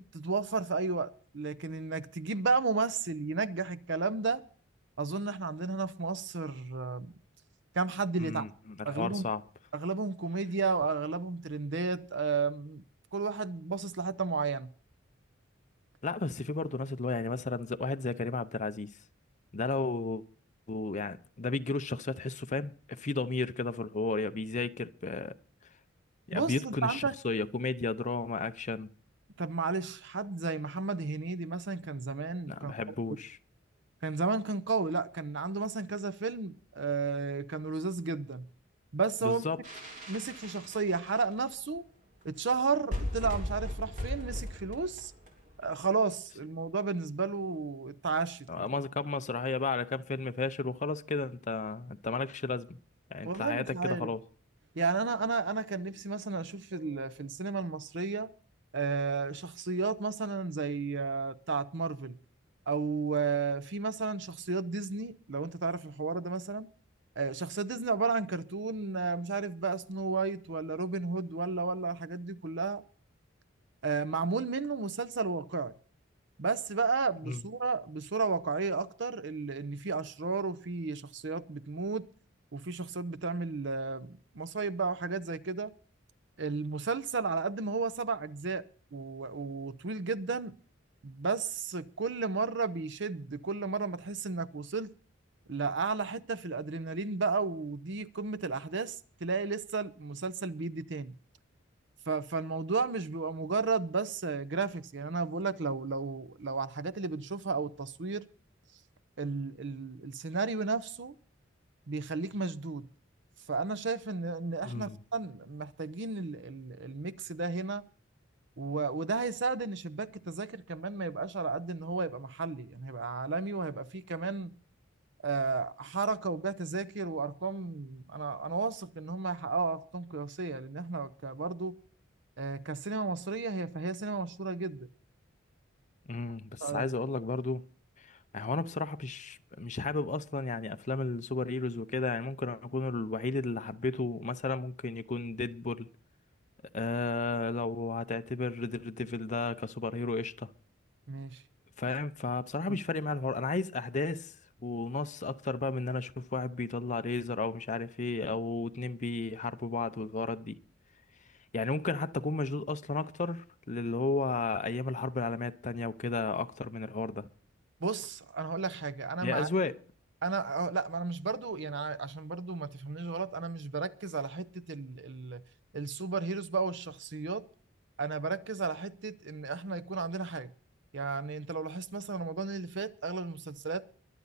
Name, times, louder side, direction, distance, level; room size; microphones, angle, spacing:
voice 1, 0.0-4.4 5.0-7.2 7.7-8.4 8.8-9.3 9.7-12.8 13.1-14.7 26.3-27.1 29.4-32.7 34.0-38.5 38.9-39.4 40.1-41.9 42.2-45.1 45.6-48.7 53.2-54.1 54.8-58.3 58.7-62.2 62.7-66.7 67.2-72.8 73.8-75.7 76.4-82.1 82.5-85.7 86.4-88.7 88.9-90.6 91.0-94.9 95.5-101.2 102.1-108.3 109.2-111.1 111.9-112.9 113.5-117.8 118.6-124.5 125.2-131.7 132.4-134.8 136.6-136.9 151.1-151.4 152.7-152.8 167.8-169.5 170.2-175.4 175.7-177.4 178.0-180.5 180.9-183.9, right 4 dB, 65° right, 0.7 m, -33 dB
voice 2, 8.2-9.4 16.0-18.9 19.5-20.2 20.7-25.3 26.3-28.9 32.5-33.4 39.2-39.6 48.5-52.8 53.1-54.2 77.3-77.4 114.6-115.0 136.1-137.6 138.0-145.9 146.7-150.5 151.8-154.3 154.6-160.6 161.5-167.3 169.2-169.7, left 3 dB, 40° left, 0.7 m, -33 dB
sound 1, 39.6-41.5 42.2-42.3 42.5-42.6 42.7-45.9, left 1 dB, 40° right, 3.7 m, -38 dB
22.5 x 8.3 x 4.1 m
head